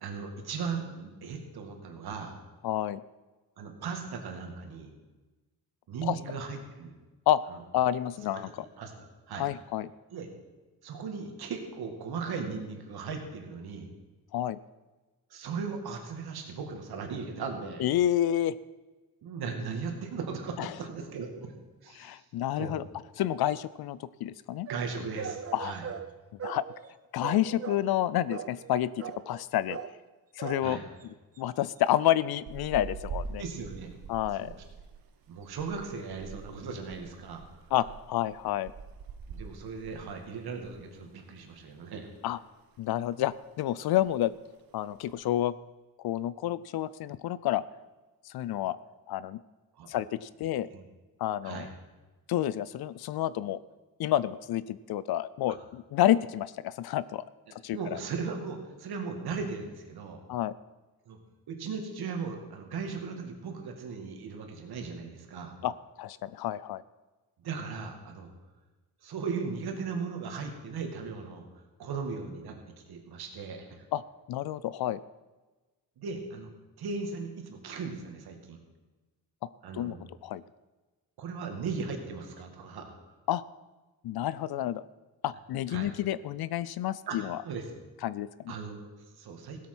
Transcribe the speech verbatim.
あの、一番、ん、えっと思ったのが、はい。あの、パスタかなんかに、ニンパスタ。ニクが入ってる、あ、あの、あります、スパゲティ、なんか。パスタ。はい。はいはい。で、そこに結構細かいニンニクが入ってるのに、はい。それを集め出して僕の皿に入れたんで、ええ！な何やってんのとか思ったんですけど。なるほど。そう、あ、それも外食の時ですかね？外食です。あ、はい。が外食のなんですかね、スパゲッティとかパスタで、それを、はい。ん、渡すってあんまりみ見ないですもんでね。すよね。そう。はい。もう小学生がやりそうなことじゃないですか。あ、はいはい。でもそれで、はい、入れられた時はちょっとびっくりしましたけどね。あ、なるほど。じゃあ、でもそれはもうだあの、結構小学校の頃小学生の頃から、そういうのは、あの、はされてきて、うん。あの、はい。どうですか？それその後も、今でも続いてるってことは、もあ、う慣れてきましたか？その後は、いや、途中から。もうそれはもうそれはもう慣れてるんですけど、はい。あの、うちの父親も、あの、外食の時僕が常にいるわけじゃないじゃないですか。あ、確かに。はいはい。だから、あの、そういう苦手なものが入ってない食べ物を好むようになってきてまして、あ、なるほど、はい。で、あの、店員さんにいつも聞くんですよね、最近。あ、あの、どんなこと？はい。「これはネギ入ってますか？」とか。あ、なるほどなるほど。あ、ネギはい。抜きでお願いしますっていうのはそうです。感じですかね？あの、そう、最近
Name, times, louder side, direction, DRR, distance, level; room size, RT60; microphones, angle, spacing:
voice 1, 0.0-2.4 3.6-4.9 5.9-6.9 7.5-7.6 8.3-8.4 8.8-8.9 9.3-9.5 10.1-10.3 10.8-13.9 15.3-17.8 19.2-21.5 21.8-22.2 22.6-22.8 24.7-25.9 30.6-30.8 33.4-33.9 34.4-34.5 35.3-37.4 39.3-42.1 49.8-49.9 50.7-50.9 51.4-51.7 57.7-60.2 61.1-61.2 61.5-65.5 67.4-68.3 69.0-72.6 72.9-73.8 76.0-76.5 76.8-78.6 79.6-80.0 81.2-82.9 85.7-85.9 87.1-87.7 88.5-89.7, right 5 dB, 85° right, 3 dB, 2.3 m, -37 dB
voice 2, 2.6-3.0 6.0-6.2 7.3-7.4 7.7-8.5 9.4-9.9 14.3-14.6 17.8-18.6 20.6-20.7 21.9-22.8 23.2-24.7 25.5-25.7 26.4-26.6 27.1-29.8 30.4-30.8 31.4-33.4 34.1-34.5 37.7-38.7 42.2-42.4 42.8-44.3 44.7-45.6 46.0-47.6 48.3-48.8 49.1-49.4 49.9-50.7 51.2-51.7 52.3-53.6 54.0-57.2 57.6-58.0 60.3-60.5 65.6-65.7 66.0-66.8 73.9-74.0 74.3-75.0 79.8-79.9 80.2-80.4 83.3-83.4 84.0-84.8 85.2-87.4 88.0-88.6, left 12 dB, 80° left, 17 dB, 0.5 m, -29 dB
sound 1, 24.7-26.9 27.2-28.0 28.3-28.7 29.0-29.4 29.7-30.0 30.4-30.7 31.0-31.1 31.4-31.5, right 7 dB, 40° right, 0.7 m, -40 dB
sound 2, 32.5-41.0 41.2-41.5 41.8-42.7 43.0-43.4 43.6-43.7 43.9-44.4 44.9-45.4, right 5 dB, 70° right, 1.2 m, -44 dB
16.5 x 8.5 x 6.2 m, 1.2 s
cardioid pair, 130°, 37 cm